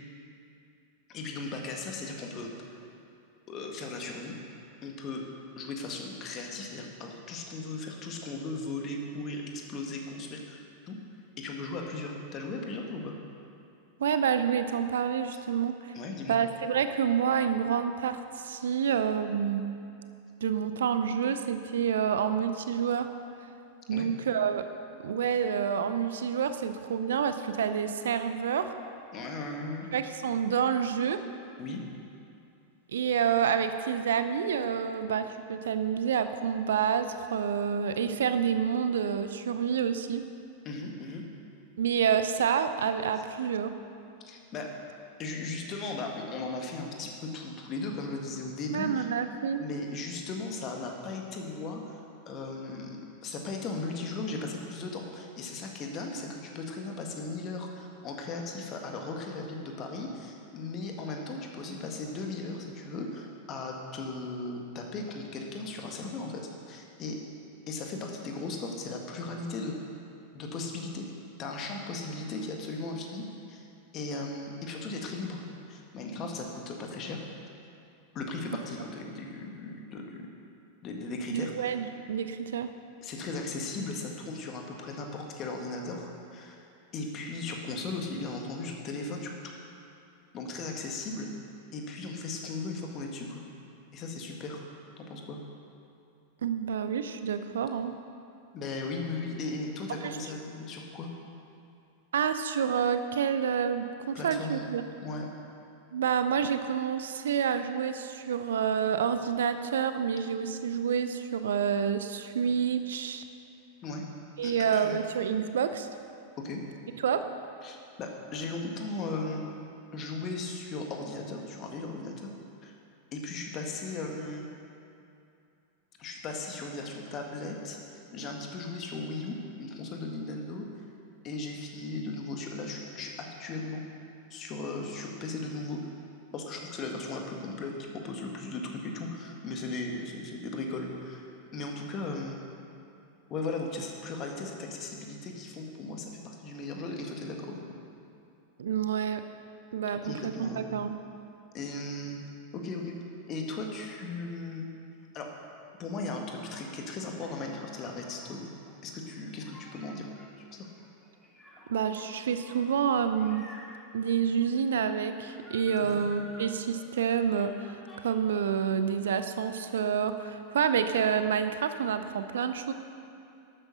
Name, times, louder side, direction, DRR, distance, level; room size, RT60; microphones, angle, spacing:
voice 1, 1.1-2.8 3.5-4.4 4.8-5.2 5.6-11.0 11.4-13.2 15.3-15.4 15.9-16.4 23.9-24.1 29.1-29.9 31.6-31.8 40.7-41.2 44.3-44.7 45.2-49.1 49.6-67.2 67.7-69.9 70.3-71.1 71.4-73.7 73.9-75.4 75.7-77.2 78.1-80.3 80.8-81.7 83.0-86.6 86.9-89.3 90.3-91.3 91.7-93.4 93.9-94.6 95.0-95.4 98.5-101.1 104.2-104.7 105.0-105.3 113.8-114.0 114.4-115.0 116.4-116.6 117.6-119.4 119.9-122.3 122.6-122.8 123.1-124.5 126.0-130.9 131.2-133.8 134.3-135.8 136.3-142.4 143.3-147.6 150.0-150.6 151.5-152.2 152.5-153.0 153.3-154.7 155.1-155.3 155.8-158.5 158.8-160.1 160.5-160.7 165.8-166.0, left 3 dB, 35° left, 2 dB, 1.8 m, -37 dB
voice 2, 14.0-15.9 16.3-19.6 20.4-23.1 23.9-24.6 25.0-28.7 29.9-31.2 32.9-40.2 41.8-43.7 48.7-49.6 81.3-82.7 96.4-97.9 100.0-100.1 102.1-104.8 105.9-113.2 114.4-115.9 117.0-117.2 148.6-149.2 149.7-151.0 161.7-163.5 163.9-172.7, right 8 dB, 65° right, 10 dB, 0.6 m, -28 dB
sound 1, 156.4-168.6 168.9-169.8, equal, 10° left, 2.3 m, -52 dB
12.0 x 9.1 x 6.6 m, 2.6 s
figure-of-eight pair, 90°, 0 cm